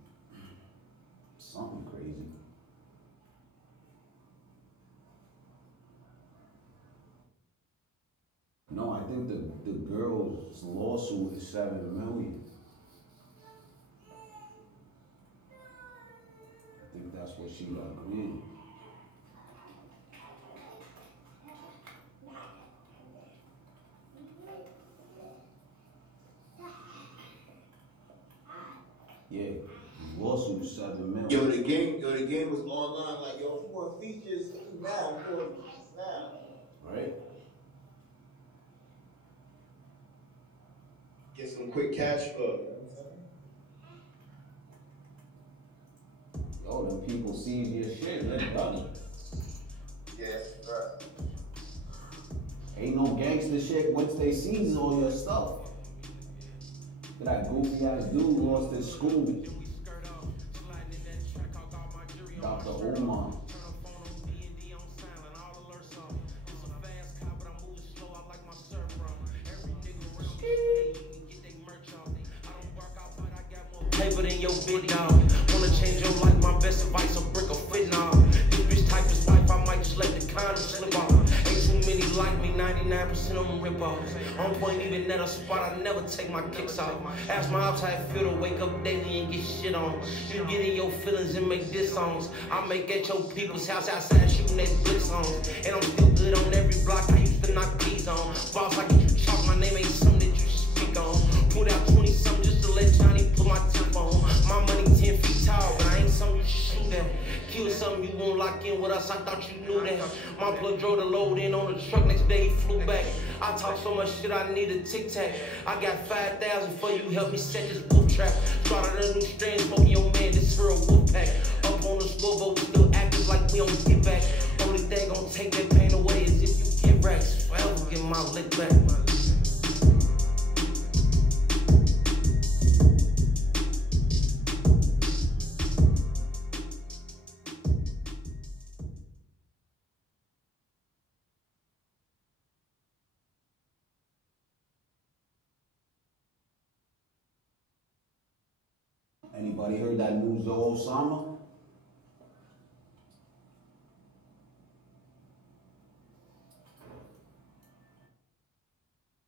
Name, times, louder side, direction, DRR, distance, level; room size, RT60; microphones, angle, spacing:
voice 1, 1.4-2.1 8.7-12.4 13.4-13.5 14.1-14.6 15.5-19.0 19.3-19.9 20.1-21.1 21.4-21.9 22.2-22.7 22.9-23.2 24.1-24.6 25.1-25.4 26.6-27.4 28.5-28.8 29.1-31.3 33.5-33.6 34.8-35.3 35.6-35.7 36.2-36.5 36.8-37.3 43.8-44.0 46.6-48.8 52.6-55.6 56.1-59.4 60.9-61.1 62.0-63.3 66.6-66.8 67.1-67.3 70.2-70.9 149.2-151.3 156.8-157.1, right 2 dB, 55° right, -2 dB, 0.6 m, -33 dB
voice 2, 31.3-35.6 35.9-36.3 41.3-43.2 48.4-48.8 49.2-49.4 50.1-50.9 51.9-52.2, right 1 dB, 90° right, -6 dB, 1.1 m, -33 dB
voice 3, 46.3-46.7 47.5-47.6 48.0-50.1 50.6-50.7 51.2-52.8 55.0-56.7 57.0-57.3 57.6-63.2 63.5-70.5 70.7-71.0 71.3-138.9, equal, 5° left, 1 dB, 0.7 m, -25 dB
3.0 x 2.0 x 2.4 m, 0.79 s
supercardioid pair, 50°, 36 cm